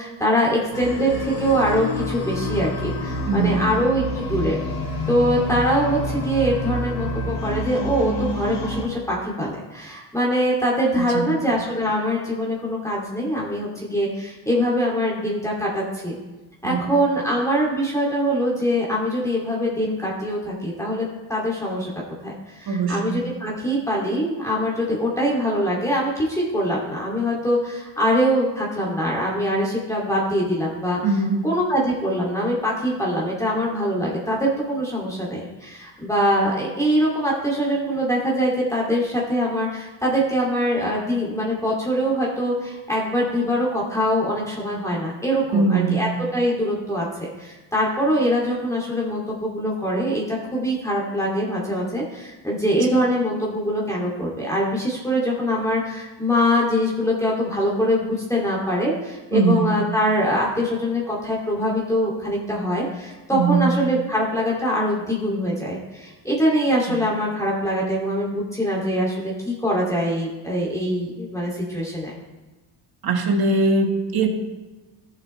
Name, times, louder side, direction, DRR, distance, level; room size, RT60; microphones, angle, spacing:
voice 1, 0.0-4.6 5.1-16.1 16.6-31.0 31.4-72.1, equal, 5° left, -5 dB, 2.4 m, -23 dB
sound 1, 0.7-8.8, left 1 dB, 80° left, 2.8 m, -28 dB
voice 2, 3.3-3.6 11.0-11.3 16.6-16.8 22.7-23.2 31.0-31.4 45.5-46.1 59.3-59.7 63.3-63.7 66.9-67.0 73.0-74.3, right 4 dB, 50° right, 4 dB, 1.7 m, -21 dB
13.5 x 7.2 x 3.2 m, 1.2 s
cardioid pair, 90°, 49 cm